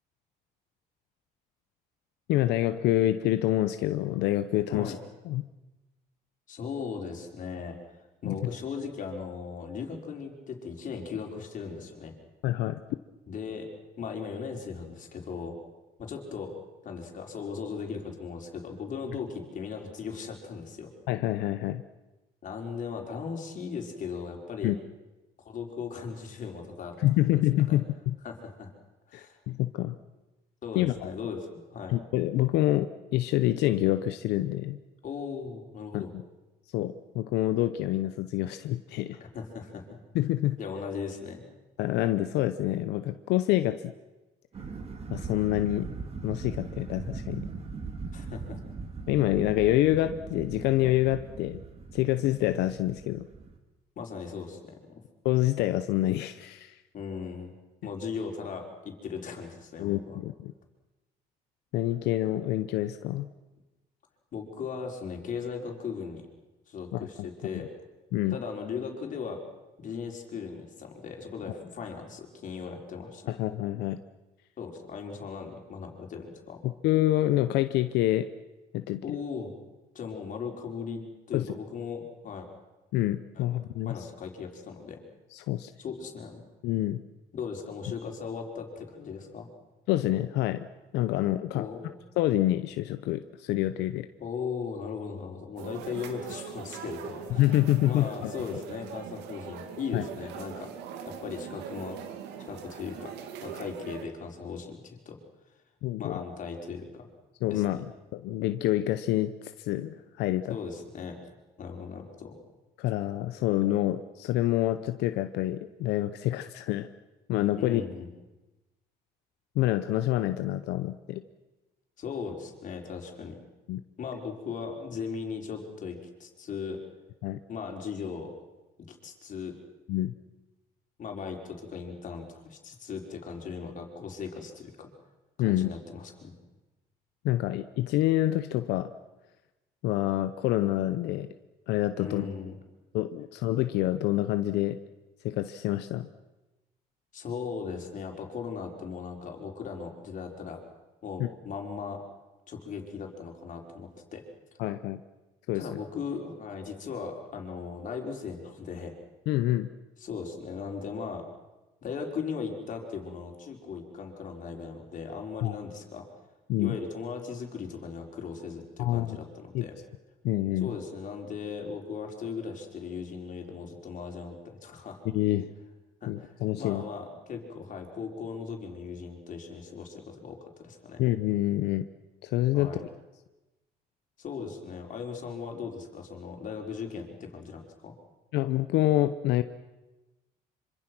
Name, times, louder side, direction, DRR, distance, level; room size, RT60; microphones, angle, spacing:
voice 1, 2.3-5.0 5.2-5.4 8.2-8.4 12.4-12.8 21.1-21.8 24.6-24.8 27.0-28.2 29.1-30.0 30.7-31.1 31.9-34.8 35.9-36.0 36.7-39.2 40.1-40.6 41.8-43.9 45.1-45.9 46.2-47.5 49.1-51.6 51.9-53.3 55.2-56.8 59.8-60.5 61.7-63.3 66.9-67.1 68.1-68.3 73.3-74.0 76.6-78.3 78.7-79.2 81.3-81.4 82.9-83.9 85.3-85.7 86.6-87.0 89.9-90.7 90.9-91.7 92.2-94.1 97.4-98.3 99.9-100.0 105.8-106.2 107.4-107.8 108.1-110.6 112.8-116.9 117.3-117.8 119.5-121.2 123.7-123.8 127.2-127.4 129.9-130.1 135.4-135.7 137.2-138.9 139.8-141.3 141.7-142.3 142.9-144.8 145.2-146.1 154.6-155.0 155.5-155.7 159.3-159.7 165.4-165.6 166.5-166.7 168.8-169.2 169.5-169.6 170.2-170.7 175.1-175.5 176.1-176.8 181.0-181.8 182.2-182.9 188.3-189.4, left 15 dB, 85° left, 10 dB, 0.8 m, -27 dB
voice 2, 6.5-7.8 8.2-12.1 13.3-15.5 16.0-16.5 16.8-20.9 22.4-24.7 25.4-27.0 27.3-27.8 28.2-28.7 29.1-29.4 30.6-32.0 35.0-36.1 39.2-39.8 40.6-41.4 48.1-48.6 54.0-54.6 56.9-57.5 57.8-60.2 64.3-66.3 66.7-67.7 68.3-69.4 69.8-73.3 74.6-76.6 79.0-79.5 79.9-81.0 81.3-82.5 83.4-83.5 83.8-85.0 85.8-86.4 87.3-89.5 91.5-91.9 94.2-97.5 97.8-100.7 101.0-102.0 102.4-103.1 103.4-105.2 106.0-107.1 107.5-107.8 110.5-112.3 117.6-118.1 122.0-123.4 124.0-126.8 127.5-128.3 128.9-129.5 131.0-134.9 135.4-136.4 142.0-142.6 147.1-150.6 151.0-152.0 152.5-154.2 155.5-158.9 160.0-161.2 161.8-166.0 166.6-169.8 170.6-175.0 176.0-181.0 182.5-182.8 184.2-187.9, left 5 dB, 50° left, 2 dB, 4.8 m, -38 dB
Fantasy Train Passage, 44.5-53.5, right 4 dB, 35° right, 2.8 m, -40 dB
sound 1, 95.6-104.1, right 8 dB, 90° right, 2.4 m, -41 dB
26.0 x 25.5 x 6.2 m, 1.1 s
cardioid pair, 110°, 17 cm